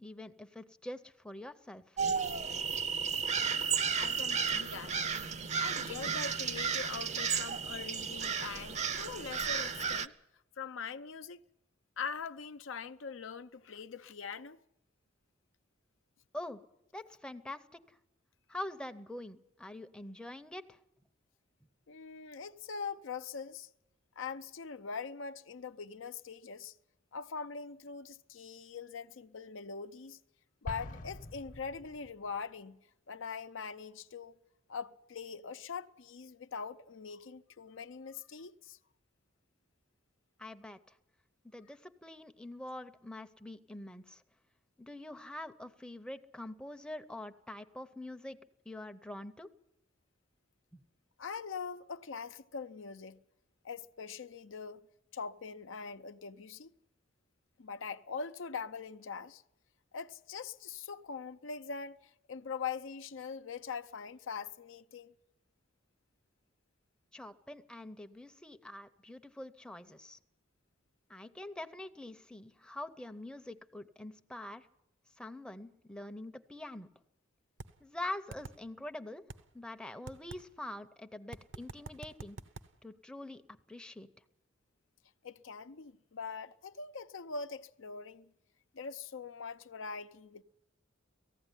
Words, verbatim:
even if it's just for yourself. I can see that. I guess I created also some early and to a lesser extent from my music. I have been trying to learn to play the piano. Oh, that's fantastic. How's that going? Are you enjoying it? Mm, it's a process. I'm still very much in the beginner stages of fumbling through the scales and simple melodies, but it's incredibly rewarding when I manage to uh, play a short piece without making too many mistakes. I bet. The discipline involved must be immense. Do you have a favorite composer or type of music you are drawn to? I love a classical music, especially the Chopin and a Debussy, but I also dabble in jazz. It's just so complex and improvisational, which I find fascinating. Chopin and Debussy are beautiful choices. I can definitely see how their music would inspire someone learning the piano. Jazz is incredible, but I always found it a bit intimidating to truly appreciate. It can be, but I think it's a worth exploring. There is so much variety with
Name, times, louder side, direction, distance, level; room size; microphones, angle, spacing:
voice 1, 0.0-2.0 16.3-16.6 16.9-18.0 18.5-20.8 40.4-41.0 41.5-44.2 44.8-48.4 48.7-49.5 50.7-50.8 67.1-70.2 71.1-74.7 75.2-76.9 77.8-79.2 79.5-82.4 82.8-84.1, left 1 dB, 5° left, 0.6 m, -45 dB
sound 1, 2.0-10.1, right 6 dB, 35° right, 0.6 m, -33 dB
voice 2, 4.0-5.0 5.6-10.1 10.6-11.4 12.0-14.6 21.9-23.7 24.2-26.8 27.1-30.2 30.6-32.8 33.1-34.4 34.7-38.8 51.2-53.2 53.6-54.9 55.1-56.7 57.6-59.4 59.9-65.1 85.2-88.3 88.7-90.4, left 5 dB, 80° left, 0.6 m, -42 dB
Explosion, 30.7-32.4, left 2 dB, 40° left, 0.9 m, -44 dB
sound 2, 77.6-77.7 78.3-78.6 79.3-79.4 80.1-80.4 81.3-82.7, right 3 dB, 70° right, 0.9 m, -44 dB
18.0 x 15.0 x 9.8 m
head